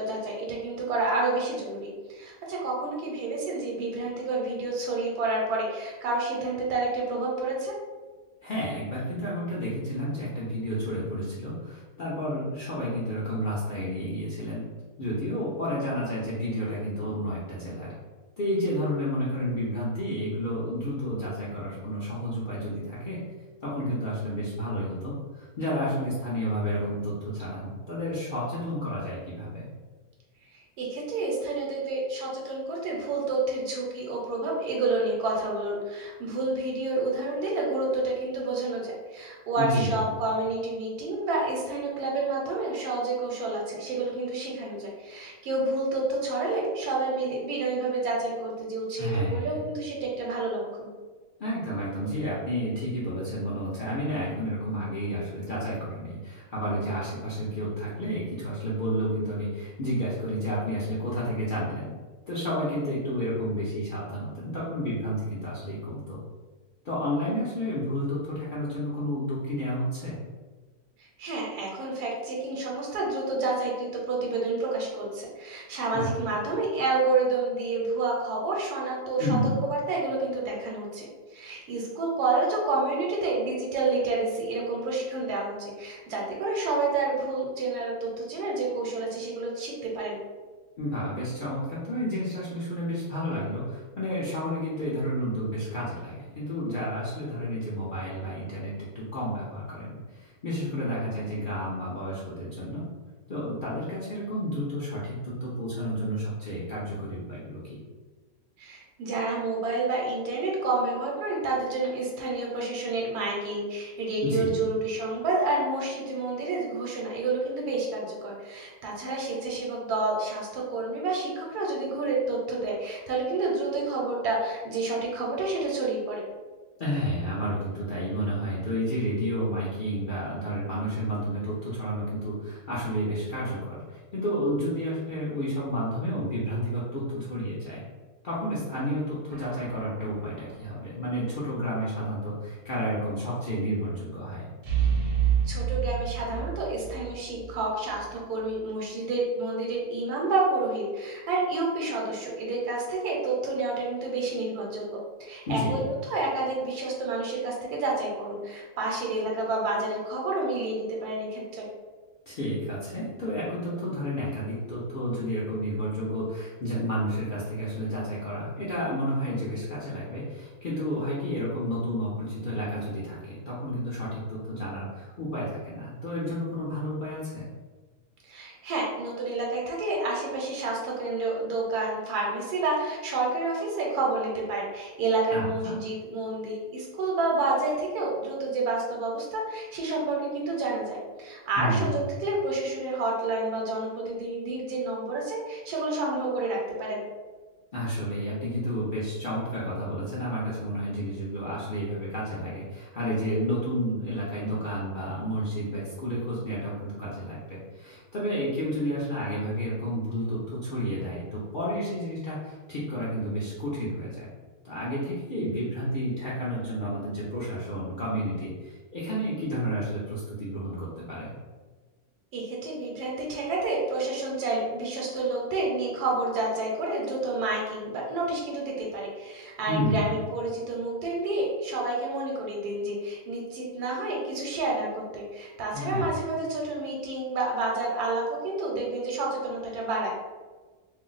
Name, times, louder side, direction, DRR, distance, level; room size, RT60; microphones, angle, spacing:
voice 1, 0.0-7.7 30.8-50.9 71.0-90.2 108.6-126.2 145.4-161.6 178.2-197.0 222.3-240.1, right 3 dB, 85° right, -2 dB, 1.2 m, -29 dB
voice 2, 8.4-14.6 15.0-17.9 18.4-23.2 23.6-29.7 39.6-40.0 49.0-49.6 51.4-61.9 62.3-66.2 66.8-70.2 75.9-76.1 79.2-79.5 90.8-102.8 103.3-107.8 114.2-114.7 126.8-137.8 138.2-144.5 155.5-155.9 162.3-177.5 185.3-185.8 191.6-192.0 197.7-214.3 214.6-221.3 229.7-230.2 235.7-236.2, equal, 60° left, -8 dB, 0.5 m, -31 dB
sound 1, 139.3-140.2 144.6-147.6 147.9-148.0, right 7 dB, 70° right, 0.8 m, -28 dB
2.6 x 2.0 x 3.8 m, 1.3 s
omnidirectional pair, 1.6 m